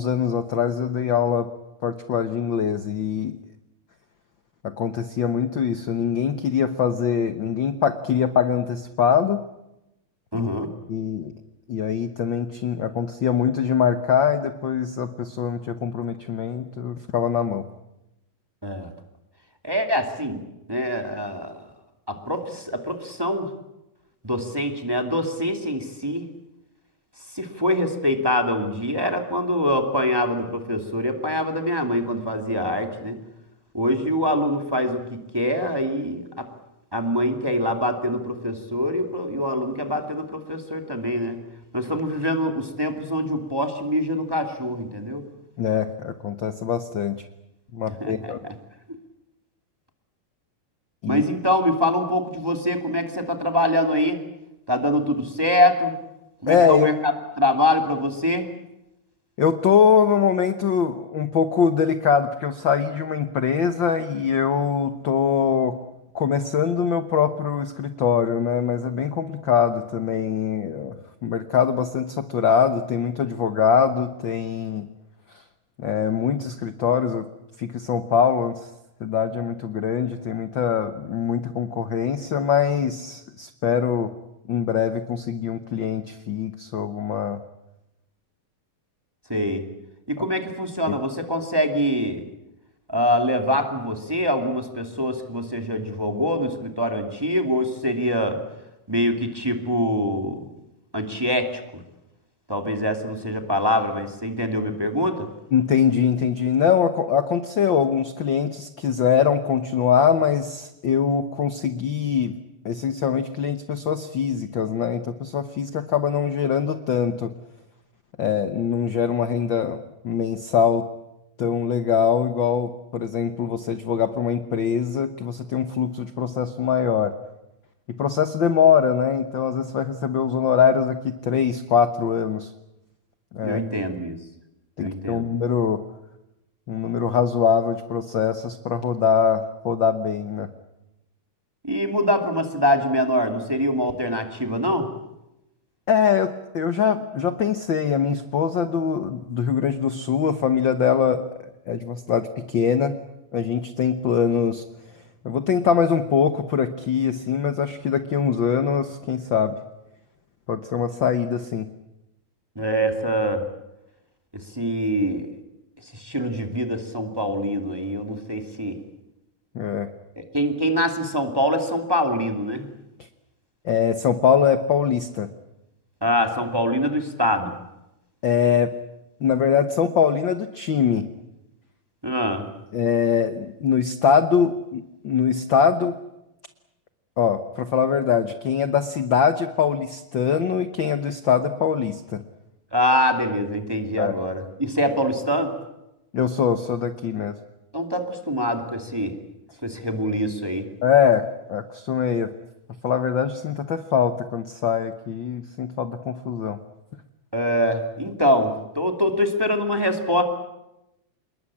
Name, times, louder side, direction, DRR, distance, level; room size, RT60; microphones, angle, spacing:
voice 1, 0.0-1.5 1.8-3.3 4.6-9.4 10.3-10.5 10.9-11.3 11.7-17.7 45.6-47.3 47.7-48.4 51.0-51.2 56.5-56.9 59.4-65.8 66.1-74.9 75.3-75.4 75.8-77.3 77.6-78.6 79.0-84.1 84.5-87.4 105.5-112.3 112.6-117.3 118.2-120.8 121.4-127.1 128.0-132.5 133.3-133.6 134.8-135.8 136.7-140.5 145.9-152.9 153.3-154.6 155.2-159.5 160.5-161.7 169.5-169.9 173.0-173.1 173.6-175.3 178.2-178.7 179.2-181.1 182.7-186.0 187.2-192.2 194.0-194.1 196.1-197.3 200.8-202.3 202.8-206.6, left 7 dB, 65° left, 10 dB, 1.2 m, -22 dB
voice 2, 10.3-10.7 18.6-18.9 19.6-20.4 20.7-21.6 22.1-23.5 24.2-26.2 27.3-33.2 33.7-36.5 36.9-41.4 41.7-45.2 48.0-48.5 51.1-54.2 54.7-56.0 56.4-58.5 89.3-89.6 90.1-92.2 92.9-98.4 98.9-100.4 100.9-101.8 102.5-105.3 133.4-134.2 134.8-135.3 141.6-144.9 162.6-163.4 164.5-165.3 165.9-168.8 170.2-172.7 176.0-177.5 182.0-182.5 192.7-195.5 197.7-199.1 199.6-200.7 207.3-210.2, equal, 10° right, 5 dB, 2.2 m, -24 dB
27.5 x 21.5 x 8.6 m, 0.90 s
omnidirectional pair, 3.7 m